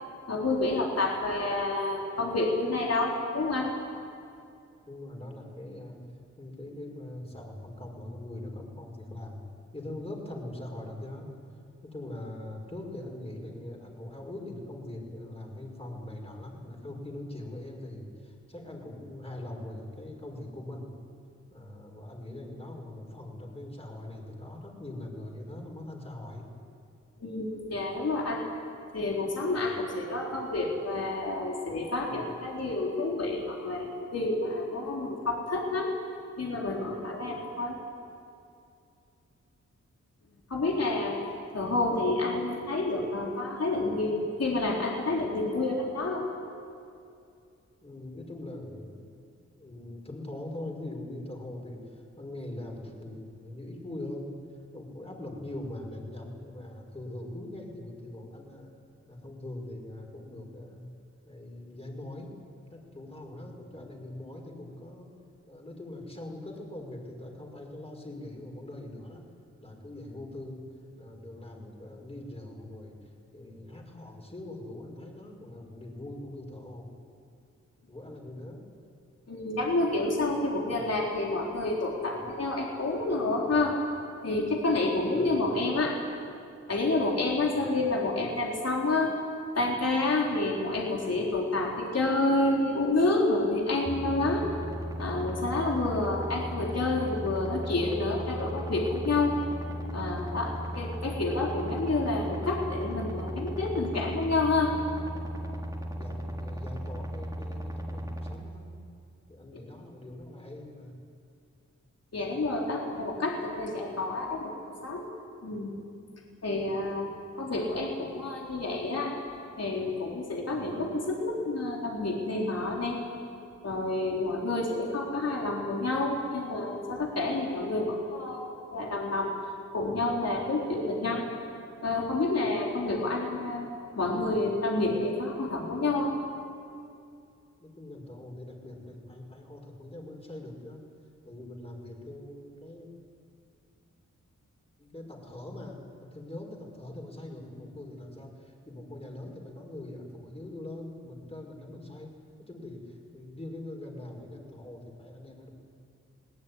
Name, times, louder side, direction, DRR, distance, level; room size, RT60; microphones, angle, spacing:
voice 1, 0.3-3.7 27.2-28.4 28.9-35.9 36.4-37.8 40.5-41.2 41.5-46.2 79.3-83.7 84.2-85.9 86.7-89.1 89.5-94.5 95.0-99.4 99.9-104.7 112.1-114.5 114.8-115.1 115.4-115.7 116.4-117.1 117.4-119.1 119.6-123.0 123.6-129.3 129.7-131.2 131.8-133.6 134.0-136.1, left 2 dB, 55° left, -2 dB, 4.1 m, -29 dB
voice 2, 4.9-6.0 6.4-9.4 9.7-11.3 11.8-20.9 21.5-26.4 32.0-32.2 47.8-49.0 49.6-54.3 54.7-58.7 59.1-60.8 61.3-62.3 62.7-65.1 65.5-69.2 69.6-70.6 71.0-73.0 73.3-76.8 77.9-78.6 80.7-80.9 82.0-82.3 85.1-86.0 87.5-87.6 106.0-108.8 109.3-111.0 120.4-120.8 137.6-140.8 141.2-142.9 144.8-145.8 146.1-152.1 152.5-152.8 153.1-155.5, left 1 dB, 20° left, 1 dB, 5.8 m, -42 dB
sound 1, 93.8-108.3, equal, 10° right, 3.6 m, -36 dB
22.0 x 19.0 x 9.9 m, 2.5 s
cardioid pair, 80°, 30 cm